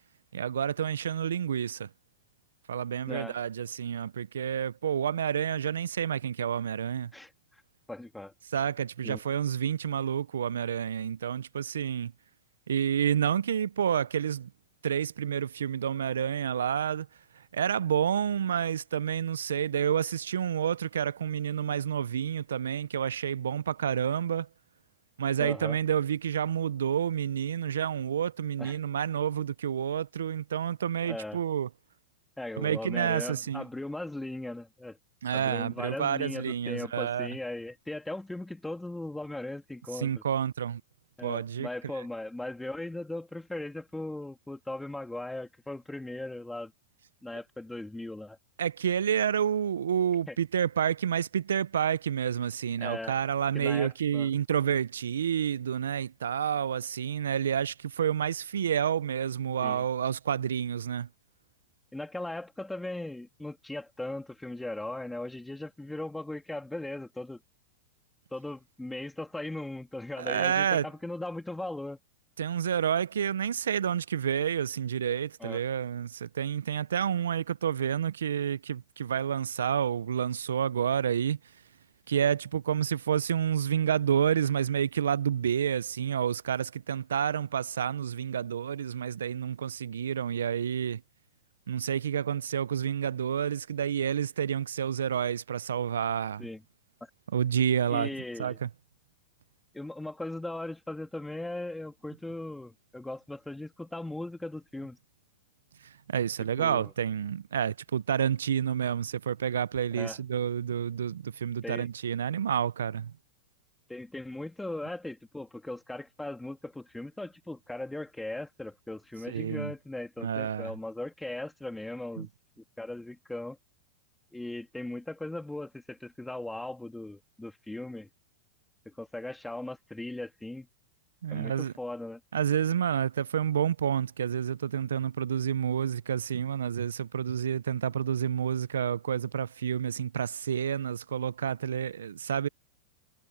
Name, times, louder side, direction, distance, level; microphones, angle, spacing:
voice 1, 0.3-1.9 2.7-7.1 8.5-12.1 12.7-14.5 14.8-17.1 17.3-24.5 25.2-31.7 32.6-33.6 35.2-37.4 39.9-40.8 41.2-41.7 42.0-42.1 48.6-61.1 70.2-70.9 72.4-81.4 82.1-91.0 91.7-96.5 97.3-98.1 98.4-98.7 105.8-113.1 119.3-119.7 120.2-120.7 122.2-122.3 131.2-131.7 132.3-142.5, right 8 dB, 85° right, 0.4 m, -29 dB
voice 2, 3.1-3.4 7.1-7.3 7.9-8.3 9.0-9.2 25.4-25.8 28.6-28.8 31.1-31.4 32.4-35.0 35.3-40.1 41.2-46.7 47.2-48.4 50.3-50.4 52.8-53.2 53.5-54.3 59.6-59.9 61.9-67.4 68.3-72.0 75.4-75.6 96.4-96.6 97.9-98.6 99.7-105.0 106.6-106.9 109.9-110.2 111.6-111.9 113.9-122.3 122.6-123.6 124.3-128.1 128.9-130.7 131.3-132.2, left 2 dB, 5° left, 2.2 m, -38 dB
hypercardioid pair, 115°, 0 cm